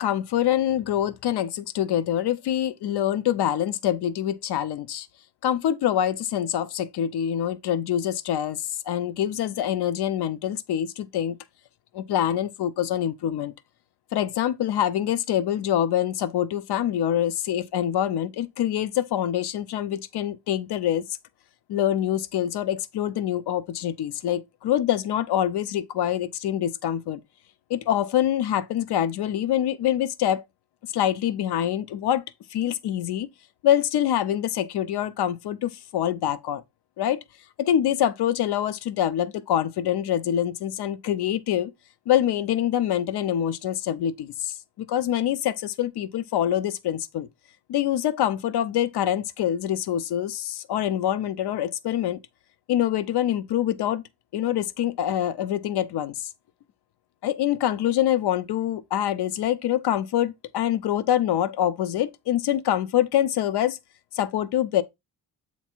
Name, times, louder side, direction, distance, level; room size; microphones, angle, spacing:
voice 1, 0.0-5.1 5.4-11.4 11.9-13.5 14.1-21.0 21.7-27.2 27.7-30.4 30.9-32.2 32.5-33.3 33.6-36.6 37.0-37.2 37.6-41.7 42.1-47.3 47.7-52.2 52.7-54.0 54.3-56.3 57.2-63.8 64.1-64.8, left 11 dB, 75° left, 0.6 m, -25 dB
8.1 x 3.0 x 4.4 m
wide cardioid pair, 165°, 40 cm